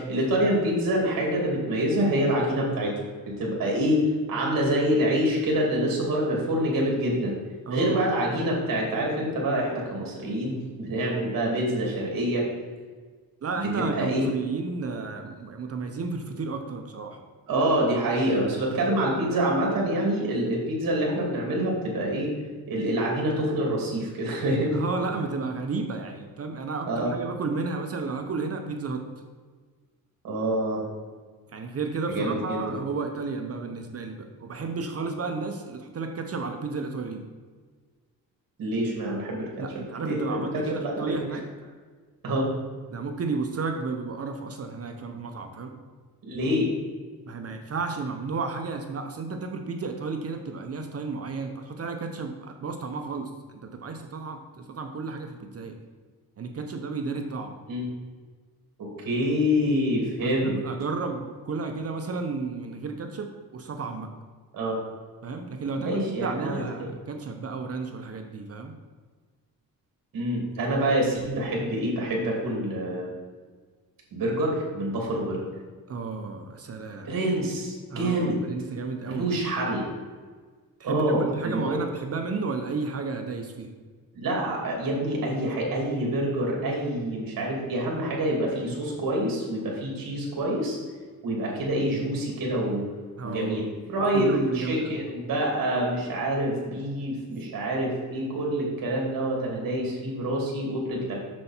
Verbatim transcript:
الإيطاليان بيتزا الحاجة اللي بتميزها هي العجينة بتاعتها، بتبقى إيه، عاملة زي العيش كده اللي لسه طالع من الفرن جامد جدا. غير بقى آه. العجينة بتاعت، عارف أنت بقى إحنا كمصريين بنعمل بقى بيتزا شرقية، لا احنا بتبقى إيه. كمصريين آه، متميزين في الفطير اكتر بصراحة. اه دي حقيقة، بس بتكلم على البيتزا عامة، يعني ال- البيتزا اللي احنا بنعملها بتبقى ايه، ال- العجينة تخن الرصيف كده فاهم. اه لا بتبقى غريبة يعني، فاهم؟ انا اكتر اه. حاجة باكل منها مثلا لو هاكل هنا بيتزا هوت. اه يعني غير كده ده جامد بصراحة جدا. هو ايطاليان بقى بالنسبة لي بقى، وبحبش خالص بقى الناس اللي تحط لك كاتشب على البيتزا الايطالي. ليش ما بحب لا الكاتشب، انت عارف انت ليه لو عملت كده الكاتشب في بقى ايطاليا ليه. هناك، اه. ده ممكن يبص لك ب- بقرف اصلا هناك، فاهم؟ المطعم فاهم. ليه. ما ما ينفعش، ممنوع حاجه اسمها، اصل انت بتاكل بيتزا ايطالي كده بتبقى ليها ستايل معين، فتحط عليها كاتشب هتبوظ طعمها خالص. انت بتبقى عايز تستطعم تستطعم كل حاجه في البيتزايه، يعني الكاتشب ده بيداري الطعم. مم. اوكي فهمت. فانت جرب كلها كده مثلا من غير كاتشب واستطعم بقى، اه فاهم؟ لكن لو هتاكل ماشي بيتزا يعني عاديه لا، هت... كاتشب بقى ورانش والحاجات دي، فاهم؟ مم. انا بقى يا سيدي بحب ايه، بحب اكل آه، برجر من بافالو برجر. اه سلام. برنس اه جامد، برنس جامد قوي. ملوش حل. تحب اه تاكل في حاجه معينه ال... بتحبها منه ولا اي حاجه دايس فيها؟ لا يا ابني، اي حاجه، اي برجر، اي مش عارف ايه، اهم حاجه يبقى فيه صوص كويس، ويبقى فيه تشيز كويس، ويبقى كده ايه جوسي كده و... اه وجميل. بافلو فرايد برجر جامد قوي. تشيكن بقى، مش عارف بيف، مش عارف ايه، كل الكلام دوت انا دايس فيه براسي قبلة لا.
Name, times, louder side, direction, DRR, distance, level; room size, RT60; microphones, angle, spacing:
voice 1, 0.0-4.0 4.3-7.3 7.7-12.5 13.6-14.3 17.5-22.3 22.7-24.7 26.9-27.1 30.2-30.8 32.0-32.6 38.6-39.5 40.0-41.1 42.2-42.5 46.3-46.7 57.7-57.8 58.8-60.6 64.5-64.8 65.8-66.9 70.1-73.1 74.1-75.4 77.0-78.4 79.0-79.9 80.8-81.8 84.1-90.8 91.2-92.8 93.2-101.1, right 1 dB, 65° right, -2 dB, 2.7 m, -26 dB
voice 2, 7.7-8.0 13.4-17.2 24.7-29.1 31.5-37.3 39.6-41.4 42.9-45.8 47.3-53.3 53.6-55.7 56.4-57.5 60.2-64.1 65.2-68.7 75.9-77.1 77.9-79.3 80.8-83.7 93.2-93.6 94.1-95.0, right 4 dB, 40° right, 5 dB, 0.8 m, -32 dB
7.6 x 6.7 x 4.4 m, 1.5 s
cardioid pair, 135°, 35 cm